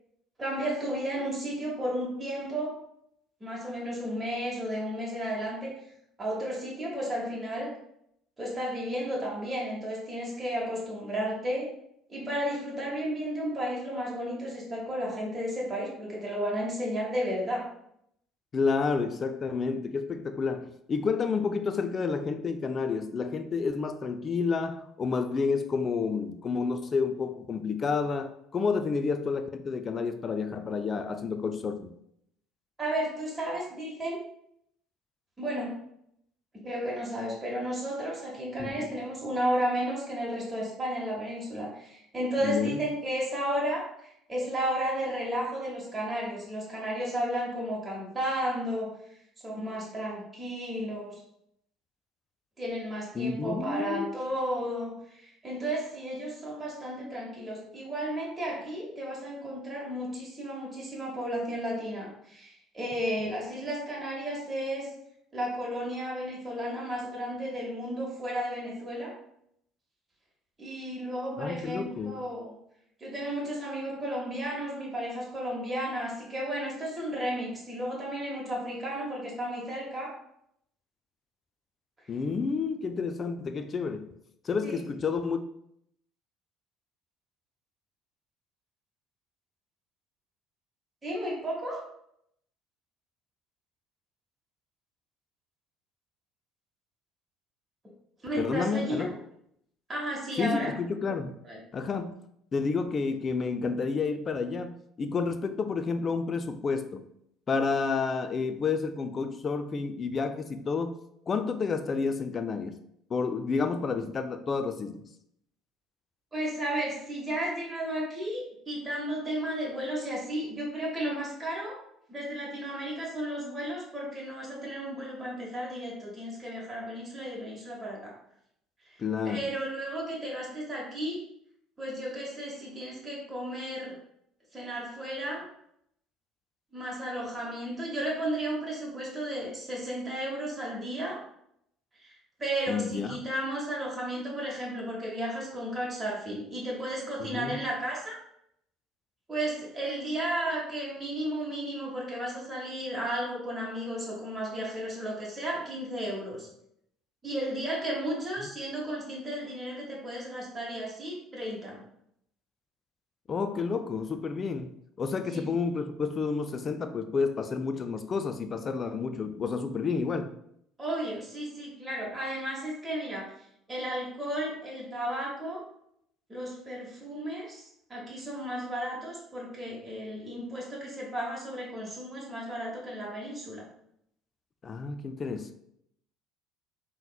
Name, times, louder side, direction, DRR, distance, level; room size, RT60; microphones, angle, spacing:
voice 1, 0.4-2.8 3.4-5.7 6.2-7.7 8.4-11.7 12.1-17.6 32.8-34.2 35.4-35.8 36.5-48.9 49.4-51.2 52.6-64.9 65.3-69.1 70.6-72.6 73.0-80.1 84.6-84.8 91.0-91.8 98.2-99.1 99.9-100.7 101.5-101.6 116.3-121.8 122.1-128.1 129.2-131.2 131.8-133.9 134.5-135.4 136.7-141.2 142.0-142.1 142.4-148.1 149.3-156.5 157.2-161.8 165.3-165.5 170.8-173.3 173.7-175.6 176.3-177.6 177.9-183.7, equal, 20° right, -4 dB, 1.1 m, -33 dB
voice 2, 18.5-31.9 38.6-38.9 42.4-42.8 53.1-54.1 71.4-72.3 82.1-84.1 84.4-85.4 98.4-99.1 100.4-101.3 101.7-102.2 102.5-107.0 107.5-111.0 111.3-112.8 113.1-115.0 129.0-129.5 142.7-143.2 147.2-147.6 163.3-164.7 165.0-170.3 184.6-185.5, left 5 dB, 35° left, 9 dB, 0.3 m, -30 dB
3.6 x 3.0 x 2.3 m, 0.73 s
figure-of-eight pair, 55°, 0 cm